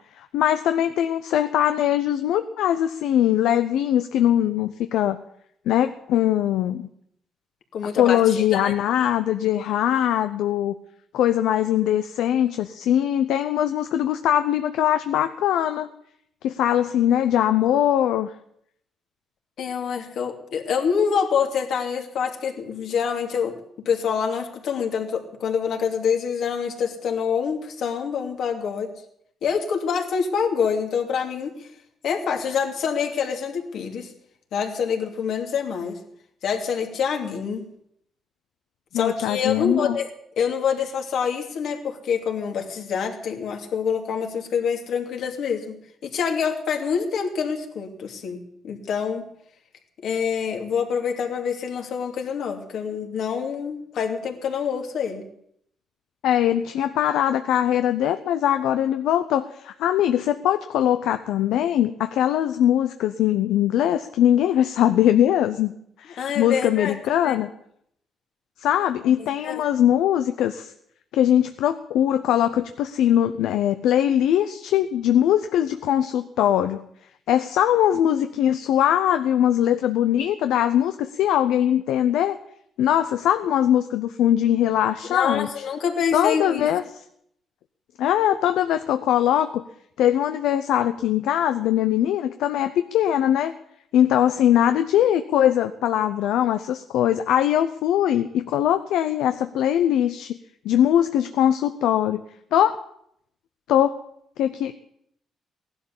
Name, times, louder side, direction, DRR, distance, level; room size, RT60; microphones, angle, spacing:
voice 1, 0.2-5.2 5.7-6.9 8.0-10.7 11.1-15.9 16.4-18.3 38.9-40.0 56.2-65.7 66.0-67.5 68.6-70.7 71.1-76.8 77.3-82.4 82.8-85.6 86.1-86.8 88.0-89.6 90.0-93.5 93.9-100.4 100.6-102.2 102.5-102.8 103.7-103.9 104.4-104.7, left 11 dB, 85° left, 9 dB, 0.7 m, -21 dB
voice 2, 7.7-8.7 19.6-23.5 23.8-28.9 29.4-31.5 32.0-34.1 34.5-36.0 36.4-37.6 38.9-40.1 40.4-45.8 46.0-49.3 50.0-55.2 66.2-66.9 67.2-67.4 69.0-69.6 85.1-86.7, left 6 dB, 70° left, 2 dB, 2.7 m, -26 dB
16.5 x 11.5 x 7.2 m, 0.71 s
cardioid pair, 90°, 0 cm